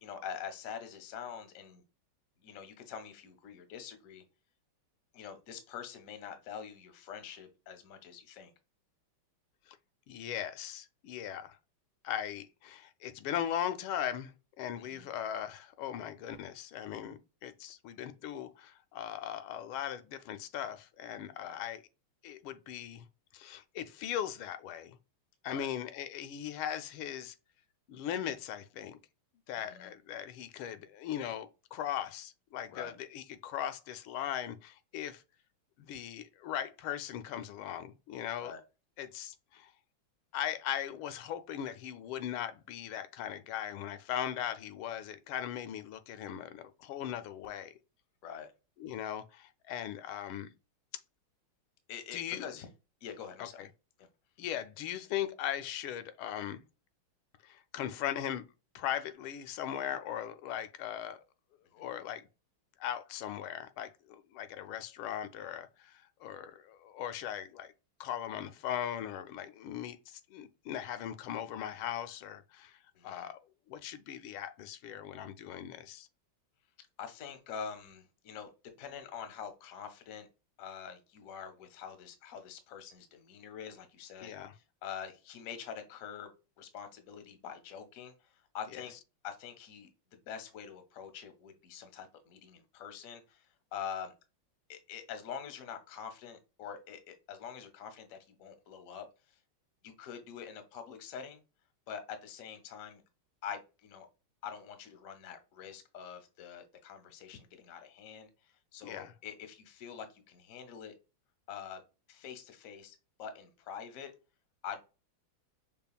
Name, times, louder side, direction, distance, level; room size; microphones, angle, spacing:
voice 1, 0.0-1.8 2.4-4.2 5.1-8.5 14.8-15.1 21.4-21.6 25.5-25.7 29.6-29.9 32.7-32.9 38.4-38.6 48.2-48.5 51.9-52.7 53.0-53.7 61.8-61.9 72.9-73.3 77.0-78.5 78.8-80.3 80.6-88.9 89.2-93.5 93.7-94.1 94.7-99.1 99.8-101.4 101.9-103.0 103.4-104.1 104.4-110.9 111.5-111.8 112.1-114.1 114.6-114.8, left 7 dB, 60° left, 0.9 m, -45 dB
voice 2, 10.1-11.6 12.0-14.3 14.6-21.8 22.2-23.0 23.3-25.0 25.4-27.3 27.9-29.0 29.5-35.2 35.8-38.5 39.0-39.7 40.3-47.8 48.8-50.5 52.1-52.5 53.4-53.7 54.4-56.6 57.4-58.5 58.7-61.2 61.7-62.3 62.8-67.7 68.0-73.4 73.7-76.1 84.2-84.5 88.7-88.8 108.8-109.1, left 10 dB, 85° left, 1.4 m, -39 dB
5.5 x 2.3 x 2.3 m
omnidirectional pair, 2.3 m